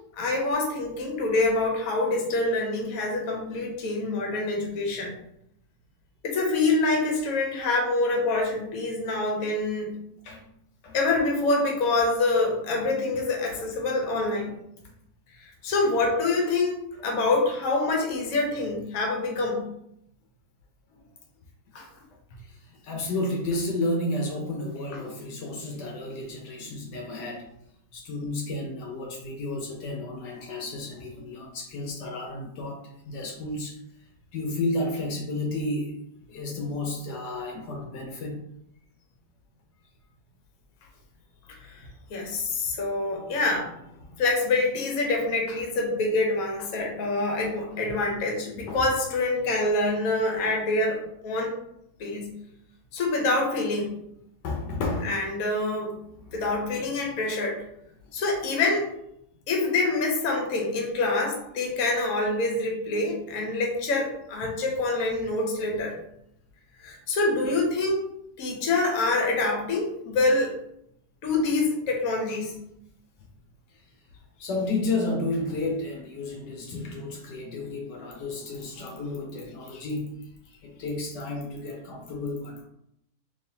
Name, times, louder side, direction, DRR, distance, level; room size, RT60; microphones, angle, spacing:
voice 1, 0.2-5.1 6.2-9.9 10.9-14.6 15.4-19.7 21.7-21.9 24.9-25.0 41.7-41.8 42.1-43.7 44.2-51.6 52.0-52.3 52.9-53.9 55.0-55.9 56.3-57.6 58.1-58.9 59.5-65.9 66.8-68.0 68.4-70.5 71.2-72.6 79.7-79.8, left 2 dB, 60° left, 0 dB, 1.2 m, -26 dB
voice 2, 22.8-27.5 27.9-32.8 33.1-33.7 34.3-35.9 36.3-38.4 44.0-44.2 48.7-48.8 54.4-55.1 74.4-80.1 80.6-82.7, left 2 dB, 75° left, 0 dB, 1.3 m, -31 dB
4.0 x 3.2 x 2.7 m, 0.76 s
omnidirectional pair, 1.9 m